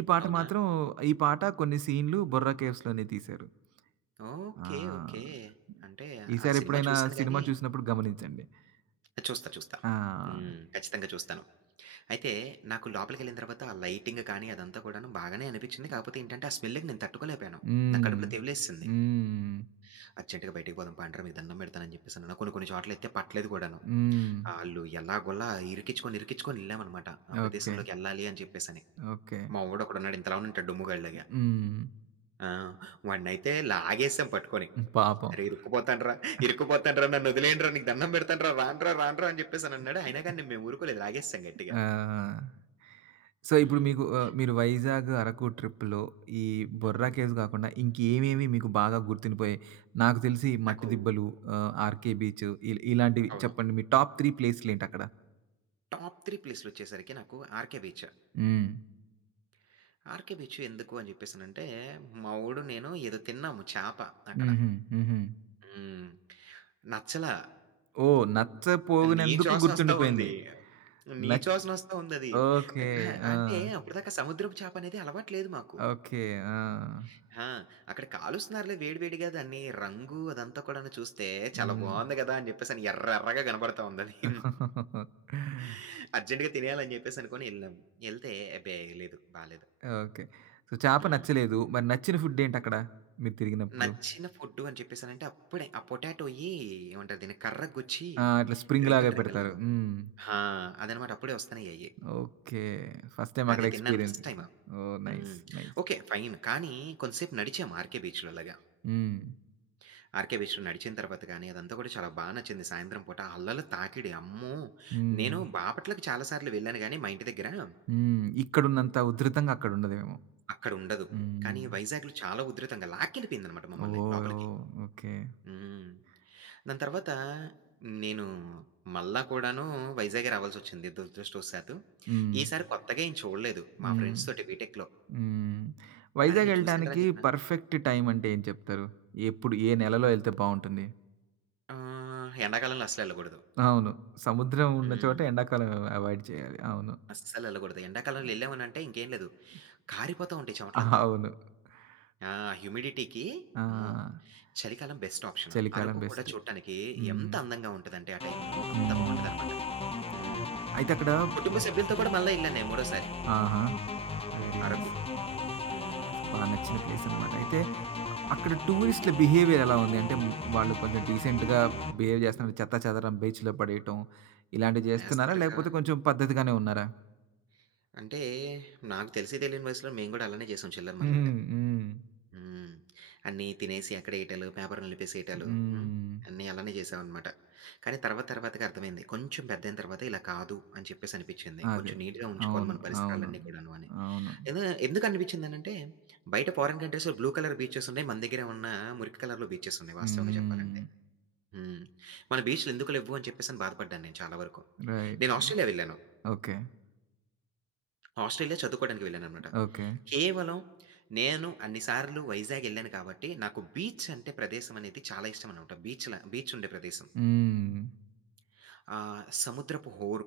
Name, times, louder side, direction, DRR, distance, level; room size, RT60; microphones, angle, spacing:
voice 1, 0.0-3.5 4.6-5.4 6.3-8.5 9.8-10.5 17.6-18.3 18.8-19.7 23.9-24.5 27.3-27.8 29.0-29.5 31.3-31.9 34.8-35.4 41.7-42.5 42.9-43.0 43.4-55.1 58.3-58.8 64.3-65.3 67.9-70.3 71.2-71.4 72.3-73.7 75.8-77.1 81.5-82.0 84.2-85.8 89.8-90.3 90.7-92.9 93.2-93.9 98.2-100.1 102.0-104.1 104.7-105.3 105.5-105.7 108.8-109.3 114.9-115.4 117.9-120.2 121.1-121.7 123.8-125.3 132.1-132.4 133.8-134.3 135.1-140.9 143.6-147.0 150.7-151.3 151.7-151.8 153.5-154.2 155.5-156.1 157.0-157.4 158.7-159.3 160.7-161.4 163.3-163.7 164.3-164.8 166.2-167.9 168.3-174.1 174.5-176.9 181.0-182.0 185.3-186.2 191.6-191.9 192.4-193.5 193.9-194.5 200.0-200.9 204.8-205.2 206.2-206.7 209.5-210.0 217.1-217.9, right 14 dB, 85° right, 19 dB, 0.7 m, -29 dB
voice 2, 4.2-5.5 5.8-7.5 9.2-9.8 10.2-11.4 11.8-17.6 17.9-18.9 19.8-23.8 24.1-28.8 29.5-31.2 32.4-34.7 35.4-41.8 44.2-44.3 50.8-51.1 53.3-53.5 55.9-58.1 59.7-64.5 65.6-67.5 69.0-70.6 71.1-75.8 77.0-84.4 85.6-89.6 91.0-91.2 93.7-98.3 98.8-99.4 100.2-101.9 103.5-104.5 105.1-108.6 109.8-117.7 120.5-121.1 121.4-124.5 125.4-126.0 126.3-127.5 127.8-134.9 136.3-137.1 141.7-143.4 144.8-145.2 147.1-150.9 152.2-153.4 153.7-159.5 160.1-160.5 161.4-163.1 164.6-164.9 165.7-166.2 168.2-168.3 172.2-172.5 175.0-175.7 178.0-181.2 182.3-185.9 186.2-200.7 201.5-204.6 204.9-206.0 208.2-217.1 218.6-220.2, right 8 dB, 55° right, 12 dB, 0.8 m, -36 dB
sound 1, 158.2-171.9, left 4 dB, 20° left, 1.2 m, -36 dB
29.5 x 18.5 x 6.1 m, 1.1 s
cardioid pair, 90°, 30 cm